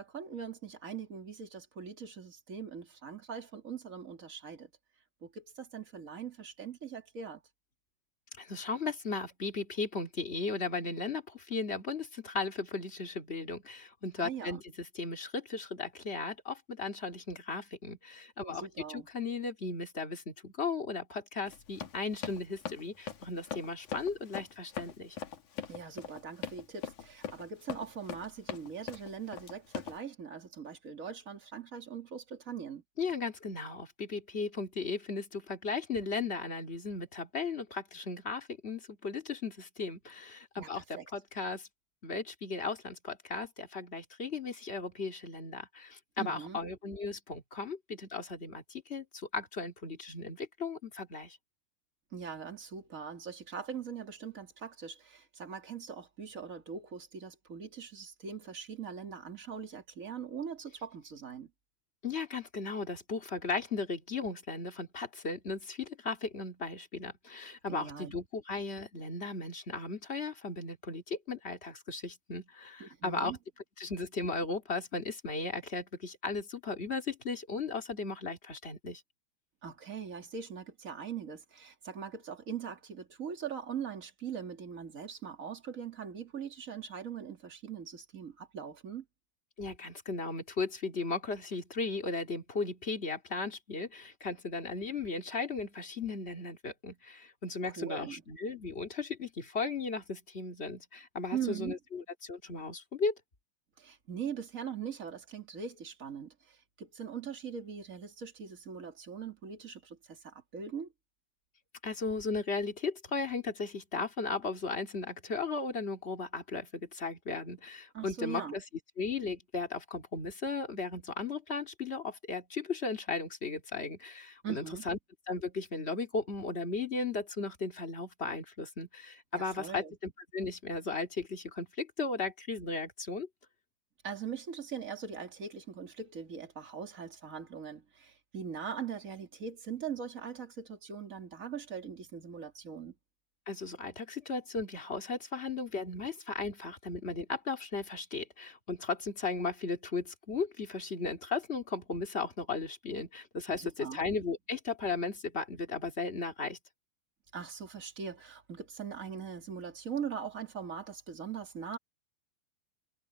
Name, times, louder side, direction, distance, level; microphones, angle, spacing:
voice 1, 0.0-4.7 5.2-7.4 14.2-14.6 18.4-19.1 25.7-32.8 40.6-41.1 46.2-46.6 52.1-61.5 67.7-68.1 72.8-73.4 79.6-89.0 97.6-98.2 101.3-101.8 103.8-110.9 117.9-118.6 124.4-124.8 129.3-129.9 134.0-142.9 153.5-154.0 157.3-161.8, right 7 dB, 30° right, 1.7 m, -41 dB
voice 2, 8.4-25.2 33.0-41.7 42.0-51.4 62.0-73.4 73.8-79.0 89.6-103.1 111.8-118.6 119.0-125.0 125.3-133.3 143.4-156.6, left 4 dB, 25° left, 1.4 m, -36 dB
Run, 21.4-30.0, left 8 dB, 50° left, 3.1 m, -41 dB
omnidirectional pair, 5.1 m